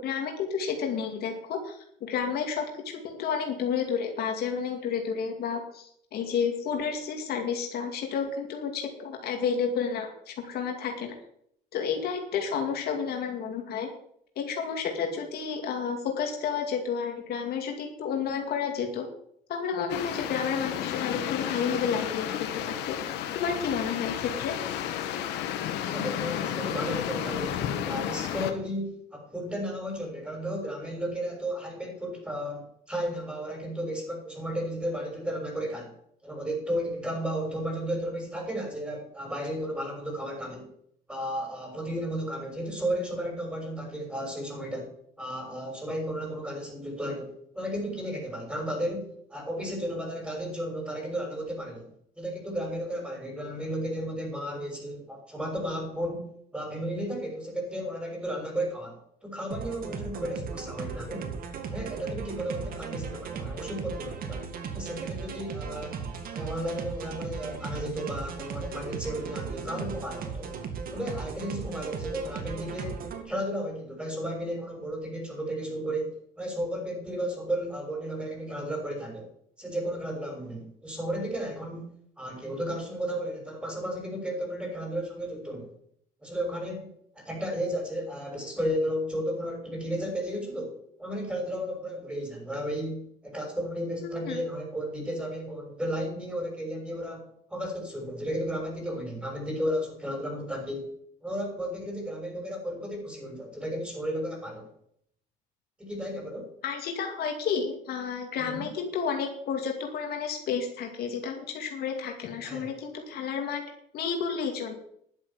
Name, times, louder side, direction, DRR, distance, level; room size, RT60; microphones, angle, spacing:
voice 1, 0.0-11.1 11.7-13.9 14.4-19.1 19.5-23.0 23.3-24.5 94.0-94.4 106.6-113.6 113.9-114.7, left 6 dB, 65° left, 3 dB, 2.3 m, -31 dB
sound 1, 19.9-28.5, left 10 dB, 85° left, 1.3 m, -32 dB
voice 2, 25.8-35.9 36.2-40.7 41.1-44.9 45.2-51.9 52.2-61.3 61.7-64.4 64.7-66.0 66.3-70.5 70.9-79.3 79.6-85.7 86.2-100.9 101.2-104.7 105.8-106.5 108.4-108.7 112.4-112.7, equal, 5° right, 1 dB, 6.5 m, -34 dB
sound 2, 59.5-73.2, right 6 dB, 60° right, 2.1 m, -37 dB
11.0 x 7.9 x 7.6 m, 0.69 s
cardioid pair, 110°, 17 cm